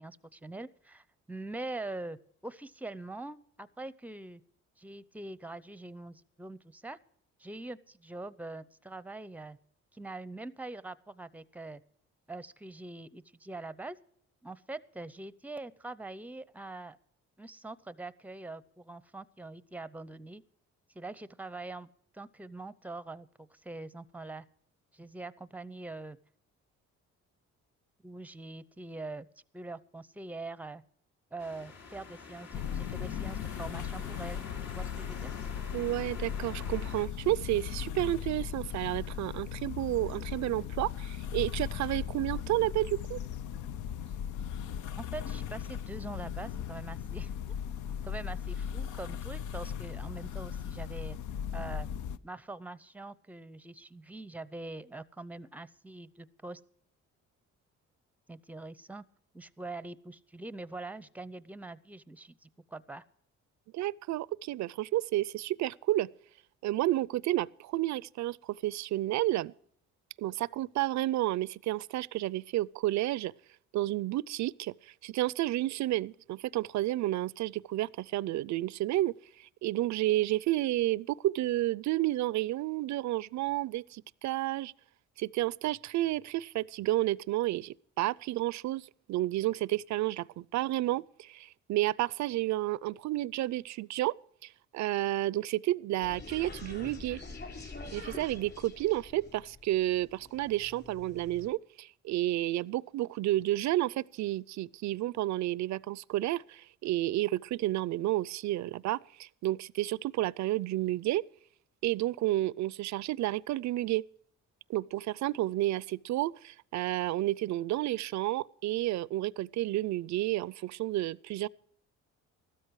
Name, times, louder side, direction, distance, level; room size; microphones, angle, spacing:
voice 1, 0.0-4.4 4.8-7.0 7.4-9.6 9.9-11.8 12.3-14.0 14.4-17.0 17.4-20.4 20.9-21.9 22.1-24.4 24.9-26.2 28.0-29.3 29.5-30.8 31.3-34.4 34.7-35.3 45.0-47.3 48.0-51.2 51.5-51.9 52.2-56.6 58.3-59.0 59.3-63.0, right 2 dB, 5° right, 0.6 m, -43 dB
sound 1, 31.4-37.1, left 4 dB, 60° left, 2.7 m, -46 dB
sound 2, 32.5-52.2, left 8 dB, 80° left, 0.7 m, -37 dB
voice 2, 35.7-43.2 63.7-66.1 66.6-69.5 70.2-73.3 73.7-74.7 75.0-79.1 79.6-84.7 85.2-94.1 94.4-97.2 97.9-111.2 111.8-114.0 114.7-121.5, right 15 dB, 65° right, 0.5 m, -31 dB
sound 3, 96.0-101.5, left 3 dB, 35° left, 5.8 m, -46 dB
15.0 x 13.0 x 4.7 m
cardioid pair, 90°, 30 cm